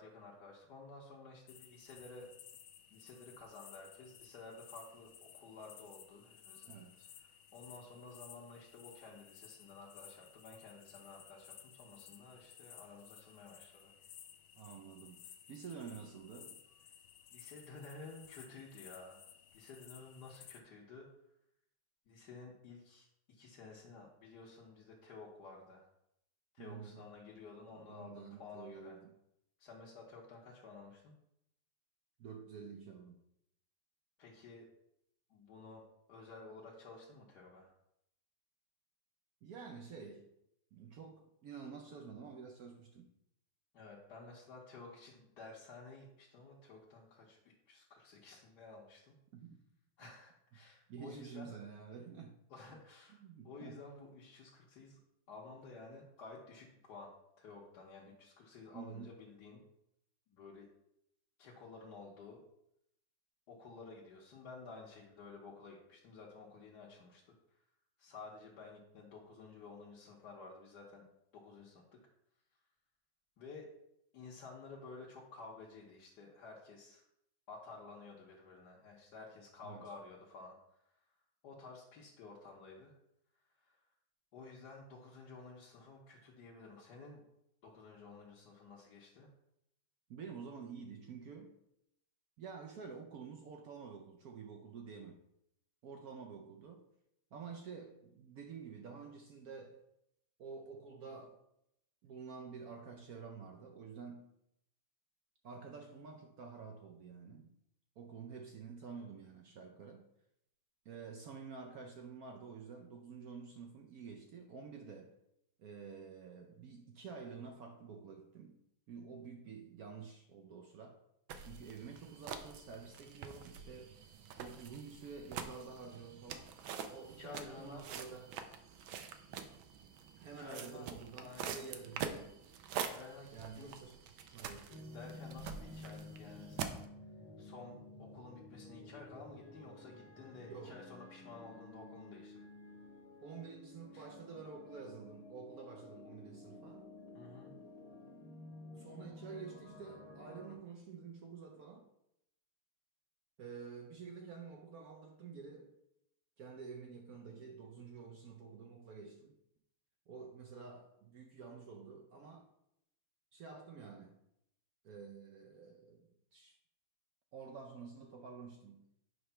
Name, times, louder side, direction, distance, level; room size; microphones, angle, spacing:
voice 1, 0.0-2.3 2.9-6.7 7.2-13.9 17.3-19.2 19.5-21.1 22.1-25.9 26.5-29.0 29.6-31.1 34.2-34.7 35.3-37.7 43.7-47.4 47.7-49.1 50.0-51.5 52.5-53.2 53.4-55.0 55.3-57.1 57.4-59.6 60.3-60.7 61.4-62.4 63.5-67.6 68.0-71.0 71.3-71.8 73.4-73.7 74.1-77.0 77.5-80.6 81.4-82.9 83.6-83.8 84.3-87.2 87.6-89.3 127.2-127.8 130.3-130.9 131.2-131.6 132.7-133.8 134.9-136.8 137.4-142.5 143.9-144.1 147.1-147.5, left 3 dB, 60° left, 1.5 m, -53 dB
sound 1, 1.5-20.6, left 9 dB, 85° left, 1.4 m, -57 dB
voice 2, 6.7-7.1 14.6-16.6 26.6-27.0 27.8-29.1 32.2-33.2 39.4-40.3 40.7-43.1 49.3-49.6 50.9-52.4 53.1-53.8 58.7-59.2 79.6-79.9 90.1-91.5 92.4-95.2 95.8-96.9 97.3-99.8 100.4-101.4 102.0-104.3 105.4-107.5 108.0-110.1 110.8-115.2 115.6-121.0 121.4-126.6 126.9-128.4 130.2-132.4 133.3-134.0 134.3-134.7 140.5-140.8 143.2-146.9 148.7-151.9 153.4-155.8 156.4-159.3 160.1-162.5 163.3-164.2 164.8-166.6 167.3-168.9, right 5 dB, 70° right, 0.9 m, -50 dB
sound 2, 121.3-136.9, right 7 dB, 85° right, 1.4 m, -46 dB
sound 3, 134.7-150.6, left 2 dB, 40° left, 1.2 m, -53 dB
7.9 x 3.1 x 5.6 m
omnidirectional pair, 2.1 m